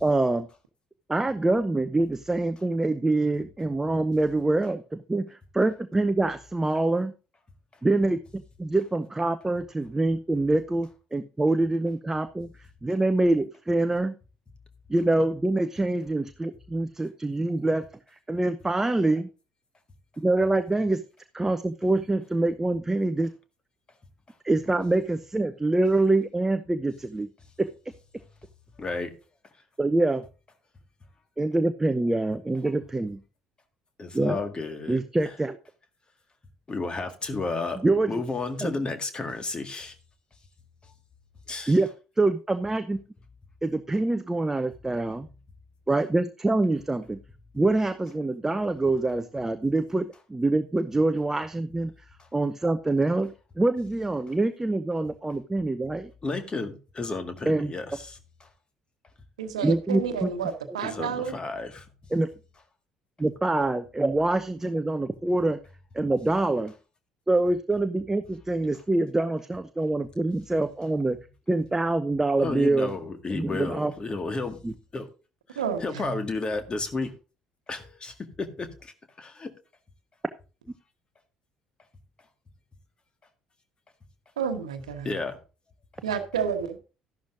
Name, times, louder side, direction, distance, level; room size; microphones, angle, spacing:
voice 1, 0.0-0.5 1.1-7.1 7.8-12.5 12.8-14.1 14.9-17.8 18.3-19.3 20.2-21.0 21.3-23.3 24.4-27.3 27.6-27.7 29.8-30.2 31.4-33.2 34.1-34.4 34.9-35.6 37.8-38.2 38.6-38.7 41.7-41.9 42.2-43.0 43.6-45.3 45.9-47.2 47.5-51.9 52.3-56.1 57.5-57.7 59.6-60.3 62.1-62.3 63.2-65.6 65.9-66.7 67.3-71.2 71.5-72.9 73.3-73.9 74.6-74.7, right 2 dB, 15° right, 0.7 m, -25 dB
voice 2, 28.8-29.1 34.0-35.0 35.2-35.3 36.7-39.9 41.5-41.8 56.2-58.2 60.8-61.9 72.4-74.6 74.9-75.1 75.5-77.1 77.7-79.5 85.0-85.4, left 3 dB, 25° left, 1.8 m, -32 dB
voice 3, 59.4-61.3 63.6-63.7 75.6-76.2 84.4-85.1 86.0-86.8, right 7 dB, 75° right, 1.2 m, -30 dB
13.0 x 11.5 x 2.6 m
figure-of-eight pair, 55°, 4 cm